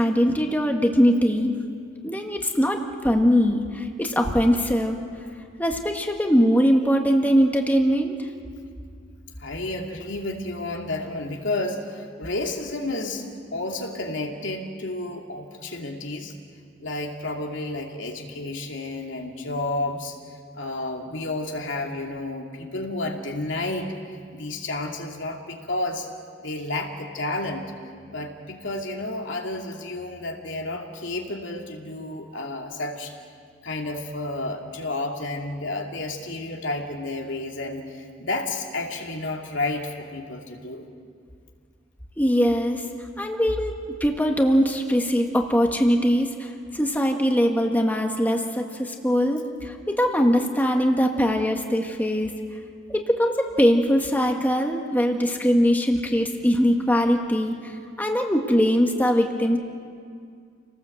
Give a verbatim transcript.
identity or dignity, then it's not funny, it's offensive. Respect should be more important than entertainment. I agree with you on that one because racism is also connected to opportunities, like probably like education and jobs. Uh, we also have, you know, people who are denied these chances not because they lack the talent, but because, you know, others assume that they are not capable to do uh, such kind of uh, jobs, and uh, they are stereotyped in their ways, and that's actually not right for people to do. Yes, and when people don't receive opportunities, society label them as less successful without understanding the barriers they face. It becomes a painful cycle where discrimination creates inequality and then blames the victims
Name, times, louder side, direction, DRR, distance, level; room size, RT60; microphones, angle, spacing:
voice 1, 0.0-1.6 2.0-5.0 5.6-8.3 42.2-42.8 43.2-43.7 44.0-52.3 52.9-59.6, equal, 10° left, 2 dB, 1.6 m, -21 dB
voice 2, 9.4-13.3 13.5-16.3 16.8-20.2 20.6-23.9 24.3-26.1 26.4-27.7 28.1-33.1 33.6-40.9, left 2 dB, 80° left, 1 dB, 2.6 m, -31 dB
29.0 x 19.0 x 7.9 m, 2.2 s
head